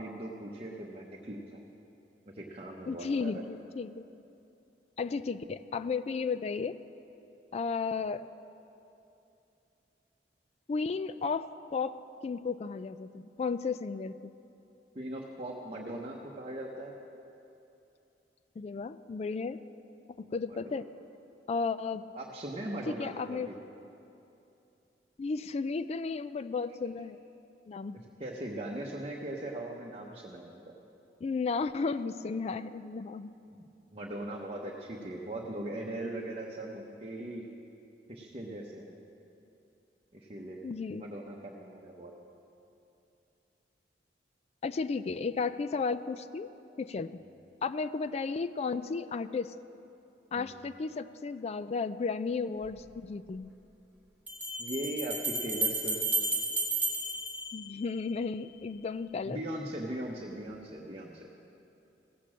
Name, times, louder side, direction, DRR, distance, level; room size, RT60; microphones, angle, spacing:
voice 1, 0.0-1.4 2.3-3.4 14.9-16.9 20.5-20.8 22.1-23.6 27.9-30.6 33.5-33.6 33.9-37.4 38.1-39.0 40.1-40.6 41.0-42.1 50.4-50.5 54.6-56.0 59.2-61.3, right 1 dB, 35° right, -2 dB, 0.9 m, -39 dB
voice 2, 2.9-4.0 5.0-6.8 7.5-8.2 10.7-14.3 18.6-19.6 20.2-20.9 21.5-22.1 22.9-23.5 25.2-27.2 27.7-28.0 31.2-33.3 40.6-41.0 44.6-46.5 46.8-47.2 47.6-49.5 50.3-53.5 57.5-59.4, left 4 dB, 35° left, 13 dB, 0.3 m, -34 dB
sound 1, 52.6-52.7 54.3-58.2, right 2 dB, 10° right, 1.8 m, -33 dB
16.0 x 6.8 x 7.4 m, 2.8 s
head